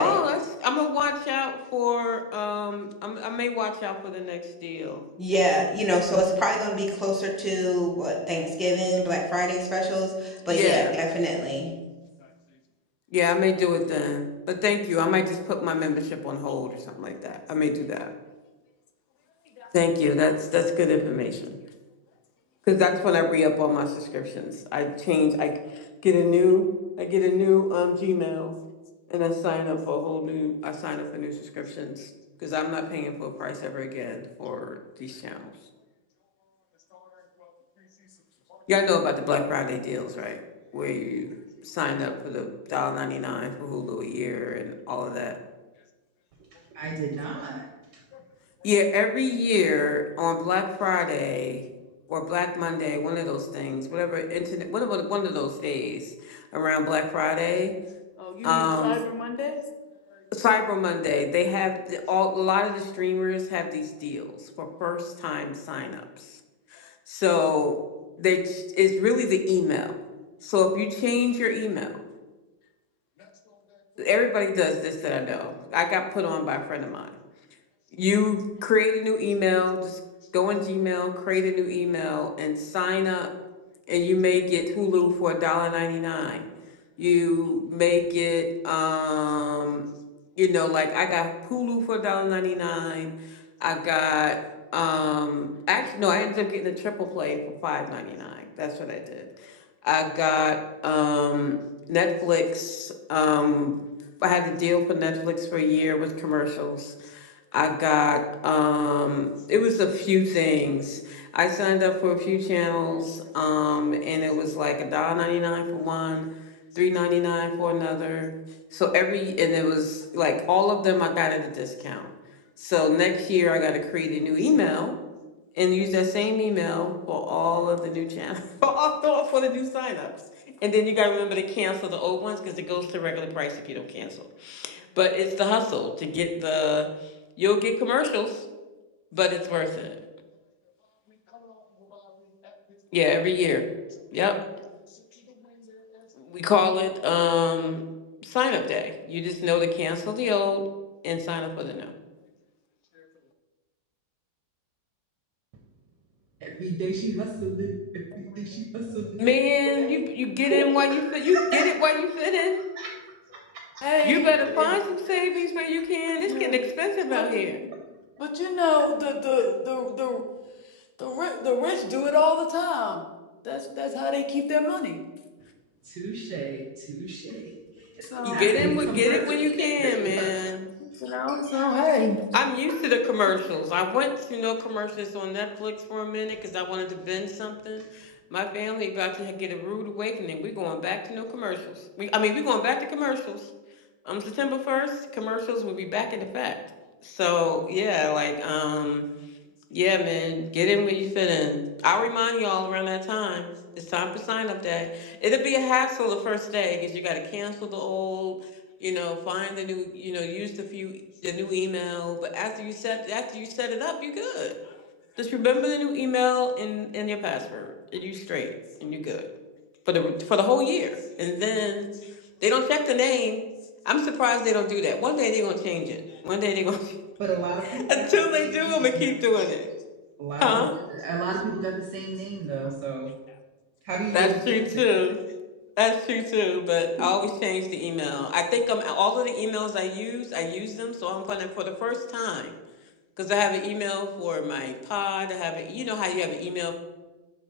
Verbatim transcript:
Oh, that's, I'm gonna watch out for. Um, I'm, I may watch out for the next deal. Yeah, you know, so it's probably gonna be closer to what Thanksgiving, Black Friday specials. But yeah, yeah definitely. Yeah, I may do it then. But thank you. I might just put my membership on hold or something like that. I may do that. Thank you. That's that's good information. Because that's when I re-up all my subscriptions. I change. I get a new. I get a new um, Gmail, and I sign up for a whole new. I sign up for new subscriptions because I'm not paying full price ever again for these channels. Y'all know about the Black Friday deals, right? Where you sign up for the one dollar ninety-nine for Hulu a year and all of that. I did not. Yeah, every year on Black Friday or Black Monday, one of those things, whatever internet, whatever one of those days around Black Friday. Oh, you mean um, Cyber Monday? Cyber Monday. They have the, all, a lot of the streamers have these deals for first time signups. So they, it's really the email. So if you change your email, everybody does this that I know. I got put on by a friend of mine. You create a new email, just go in Gmail, create a new email, and sign up, and you may get Hulu for one dollar ninety-nine. You may get, um, you know, like I got Hulu for one dollar ninety-nine. I got, um, actually, no, I ended up getting a triple play for five ninety-nine. That's what I did. I got um, Netflix. Um, I had a deal for Netflix for a year with commercials. I got, um, it was a few things. I signed up for a few channels, um, and it was like one dollar ninety-nine for one, three ninety-nine for another. So every, and it was like all of them I got at a discount. So next year I got to create a new email and use that same email for all of the new channels, for, for the new signups. And then you got to remember to cancel the old ones because it goes to regular price if you don't cancel. But it's the hustle to get the, you'll get commercials, but it's worth it. Yeah, every year. Yep. We call it um, sign up day. You just know to cancel the old and sign up for the new. Every day she hustled it. Every day she hustled it. Man, you you get in while you fit. You get it while you fit in. Hey, you better find some savings where you can. It's getting expensive out here. But you know the the the the the, the rich do it all the time. That's that's how they keep their money. Touche, touche. So you get in with get it when you can, man. You know, so hey, I'm used to the commercials. I went to no commercials on Netflix for a minute because I wanted to binge something. My family about to get a rude awakening. We're going back to no commercials. We, I mean, we're going back to commercials. On um, September first, commercials will be back in effect. So yeah, like um, yeah, man, get in where you fit in. I'll remind y'all around that time. It's time for sign up day. It'll be a hassle the first day because you got to cancel the old. You know, find the new, you know, use the few the new email. But after you set after you set it up, you're good. Just remember the new email and, and your password, and you straight, and you're good for the for the whole year. And then they don't check the name. I'm surprised they don't do that. One day they're gonna change it. One day they're gonna. But a lot of people until they do them and keep doing it. A lot, huh? of, a lot of people got the same name though. So how do you? That's true too. That's true too, but I always change the email. I think I'm all of the emails I use, I use them. So I'm gonna for the first time, because I have an email for my pod. I have a, you know how you have an email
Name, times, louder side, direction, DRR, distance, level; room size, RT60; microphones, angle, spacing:
voice 1, 0.0-5.0 10.5-10.9 13.1-18.1 19.6-21.6 22.7-26.7 27.0-28.5 29.1-32.1 32.4-35.5 36.9-37.1 37.4-37.5 38.7-40.4 40.7-41.4 41.6-45.4 48.1-48.2 48.6-51.7 52.1-57.7 58.4-58.9 60.1-66.4 66.7-67.8 68.2-69.9 70.4-71.9 73.2-73.3 74.0-77.1 78.0-80.0 80.3-83.3 83.9-86.5 87.0-89.9 90.4-94.4 94.7-99.6 99.8-101.6 101.9-103.7 104.2-116.3 116.8-118.3 118.7-122.1 122.6-125.0 125.6-130.1 130.6-137.1 137.4-138.5 139.1-140.0 141.4-141.5 141.9-142.1 142.4-142.5 142.9-143.7 144.1-144.4 145.5-147.8 148.2-150.6 151.0-151.9 153.0-153.1 159.2-162.6 164.0-167.6 178.2-181.1 182.3-193.5 194.1-196.6 197.0-199.0 199.7-208.4 208.8-214.5 215.2-218.5 218.8-219.3 219.9-222.1 222.4-223.4 223.9-227.0 227.7-229.7 230.4-230.7 234.1-235.2 235.8-242.5 243.2-246.7, left 6 dB, 70° left, 8 dB, 1.1 m, -25 dB
voice 2, 5.2-11.7, equal, ahead, -2 dB, 0.7 m, -25 dB
voice 3, 46.7-47.6 47.9-48.0 156.4-159.2 159.8-159.9 160.5-160.7 161.1-161.9 162.8-162.9 165.1-165.2 175.8-177.5 177.8-180.5 180.9-181.8 227.2-228.1 228.3-229.0 230.2-233.1 233.8-234.7, right 4 dB, 70° right, 2 dB, 1.2 m, -31 dB
voice 4, 58.2-59.6 163.8-164.7 166.3-166.6 167.1-167.7 168.2-170.2 171.0-173.0 173.4-175.0 178.1-178.5 181.0-182.2, left 5 dB, 90° left, 7 dB, 1.5 m, -26 dB
6.7 x 5.0 x 4.0 m, 1.1 s
omnidirectional pair, 2.1 m